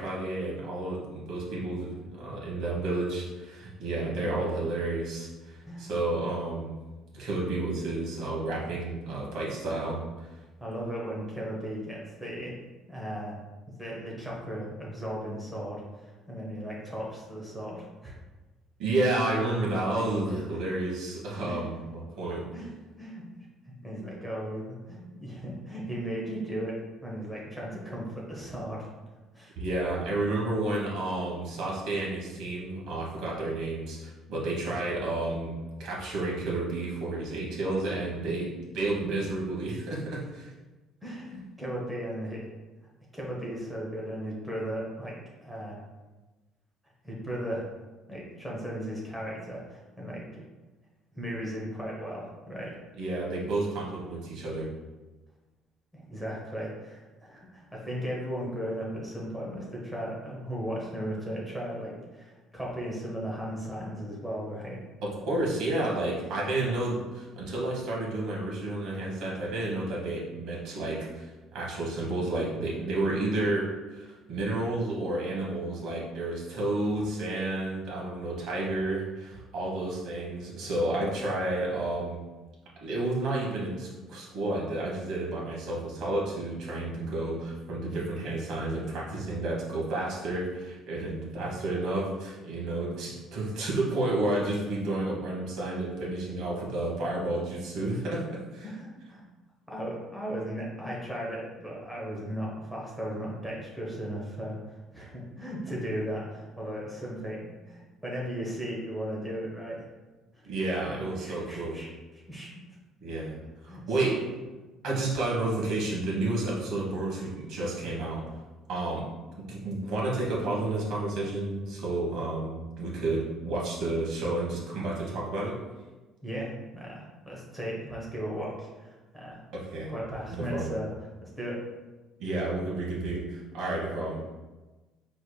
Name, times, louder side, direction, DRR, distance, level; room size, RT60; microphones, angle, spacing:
voice 1, 0.0-6.7 7.1-10.3 18.8-22.5 29.6-40.5 53.0-54.7 65.0-71.3 71.5-82.2 82.8-98.6 110.4-111.8 113.0-113.3 113.6-114.2 114.8-118.2 118.7-119.0 119.4-125.5 129.5-129.9 130.3-130.7 132.2-134.3, right 2 dB, 55° right, -3 dB, 1.3 m, -31 dB
voice 2, 10.6-12.5 12.9-13.4 13.8-18.1 20.3-20.4 21.4-21.7 22.5-22.7 23.0-23.2 23.7-26.8 27.0-28.9 29.3-29.6 41.0-42.5 43.1-45.8 47.0-47.7 48.1-50.4 51.1-52.8 55.9-64.8 65.8-65.9 66.2-66.4 98.6-99.2 99.7-107.4 107.7-109.8 110.3-110.5 110.8-112.6 113.7-114.1 126.2-129.4 129.9-130.9 131.2-131.6, equal, 5° right, -4 dB, 1.0 m, -36 dB
4.9 x 4.2 x 2.3 m, 1.2 s
cardioid pair, 175°, 0 cm